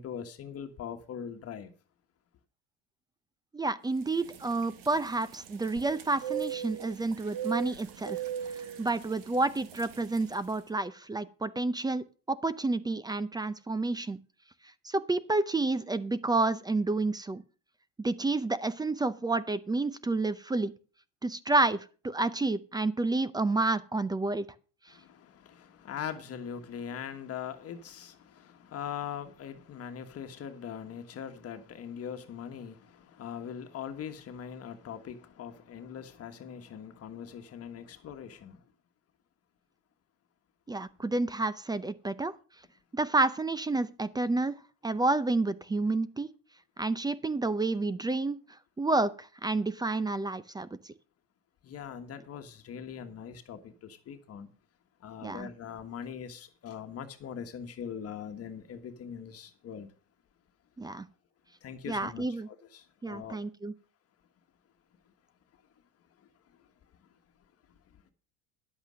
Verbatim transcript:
to a single powerful drive. Yeah, indeed, uh, perhaps the real fascination isn't with money itself, but with what it represents about life, like potential, opportunity, and transformation. So people chase it because, in doing so, they chase the essence of what it means to live fully, to strive, to achieve, and to leave a mark on the world. Absolutely, and uh, it's uh, it manifested uh, nature that endures money uh, will always remain a topic of endless fascination, conversation, and exploration. Yeah, couldn't have said it better. The fascination is eternal, evolving with humanity, and shaping the way we dream, work, and define our lives, I would say. Yeah, and that was really a nice topic to speak on, uh, Yeah, where uh, money is uh, much more essential uh, than everything in this world. yeah, Thank you so yeah, much even, for this. yeah, Uh, thank you.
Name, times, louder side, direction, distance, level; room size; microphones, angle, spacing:
voice 1, 0.0-1.7 24.9-38.6 51.6-54.5 55.0-59.9 61.6-63.4, left 8 dB, 40° left, 1.4 m, -41 dB
voice 2, 3.5-8.2 8.5-14.2 14.8-17.4 18.0-20.7 21.2-24.5 40.7-42.4 42.9-46.3 46.8-48.4 48.8-50.7 55.2-55.5 60.8-61.1 61.9-62.5 63.0-63.7, right 2 dB, 10° right, 0.5 m, -30 dB
sound 1, 4.0-10.6, right 9 dB, 65° right, 1.8 m, -40 dB
10.5 x 8.1 x 6.3 m
cardioid pair, 125°, 37 cm